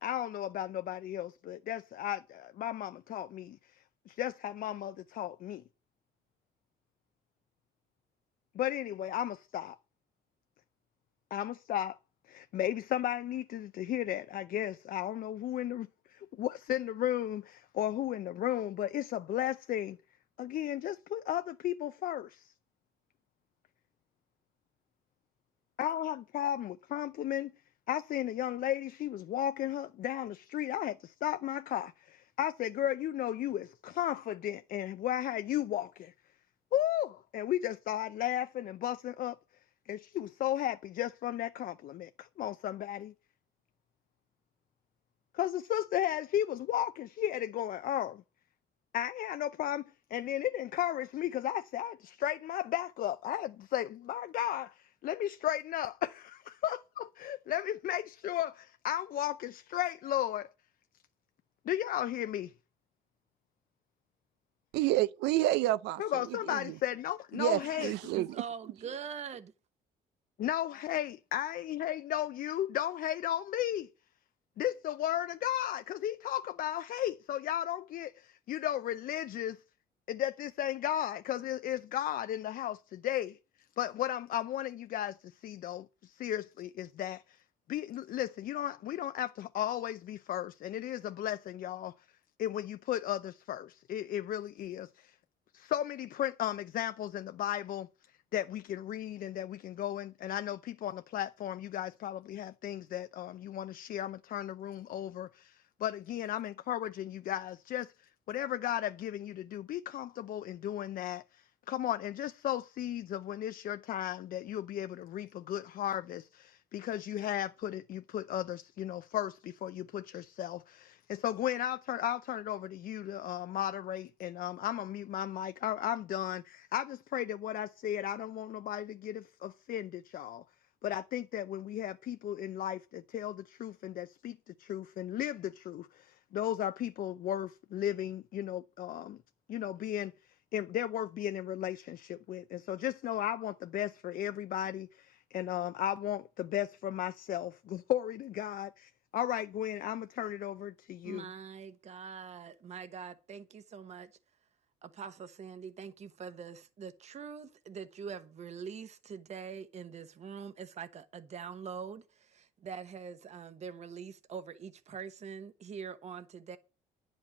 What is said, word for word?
I don't know about nobody else, but that's I. My mama taught me. That's how my mother taught me. But anyway, I'ma stop. I'ma stop. Maybe somebody needed to hear that. I guess I don't know who in the what's in the room or who in the room, but it's a blessing. Again, just put other people first. I don't have a problem with compliment. I seen a young lady, she was walking her down the street. I had to stop my car. I said, girl, you know you is confident in why how you walking. Woo! And we just started laughing and busting up. And she was so happy just from that compliment. Come on, somebody. Because the sister had, she was walking. She had it going on. I ain't had no problem. And then it encouraged me because I said I had to straighten my back up. I had to say, my God, let me straighten up. Let me make sure I'm walking straight, Lord. Do y'all hear me? Yeah, we hear you, Apostle. Come on, somebody said no, no yes, hate. Oh, good. No hate. I ain't hating on you. Don't hate on me. This is the word of God, because he talk about hate. So y'all don't get, you know, religious that this ain't God, because it, it's God in the house today. But what I'm I'm wanting you guys to see, though, seriously, is that be listen. You don't we don't have to always be first, and it is a blessing, y'all. And when you put others first, it, it really is. So many print um examples in the Bible that we can read and that we can go in. And I know people on the platform, you guys probably have things that um you want to share. I'm gonna turn the room over, but again, I'm encouraging you guys, just whatever God have given you to do, be comfortable in doing that. Come on, and just sow seeds of when it's your time that you'll be able to reap a good harvest, because you have put it, you put others, you know, first before you put yourself. And so, Gwen, I'll turn, I'll turn it over to you to uh, moderate, and um, I'm gonna mute my mic. I, I'm done. I just pray that what I said, I don't want nobody to get offended, y'all. But I think that when we have people in life that tell the truth and that speak the truth and live the truth, those are people worth living. You know, um, you know, being. In, they're worth being in relationship with. And so just know I want the best for everybody. And um, I want the best for myself. Glory to God. All right, Gwen, I'm going to turn it over to you. My God. My God. Thank you so much, Apostle Sandy. Thank you for this, the truth that you have released today in this room. It's like a, a download that has um, been released over each person here on today.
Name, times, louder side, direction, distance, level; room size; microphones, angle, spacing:
voice 1, 0.0-3.6 4.1-5.6 8.5-9.8 11.3-12.0 12.3-20.0 20.4-22.5 25.8-27.5 27.9-36.1 36.7-39.4 39.9-43.1 45.3-48.2 48.9-49.8 50.1-60.5 61.7-62.5 66.0-67.9 70.4-73.9 74.6-79.6 80.1-83.4 83.8-87.4 87.7-91.9 92.4-95.2 95.5-97.9 98.3-107.9 108.3-130.4 130.8-139.2 139.5-140.1 140.5-151.3, left 12 dB, 55° left, 0.6 m, -35 dB
voice 2, 64.7-66.0 66.5-66.7 67.3-68.3, right 15 dB, 85° right, 0.6 m, -29 dB
voice 3, 68.1-69.5 151.0-154.1 154.8-166.6, right 6 dB, 40° right, 1.1 m, -44 dB
10.5 x 5.3 x 8.4 m
cardioid pair, 110°, 17 cm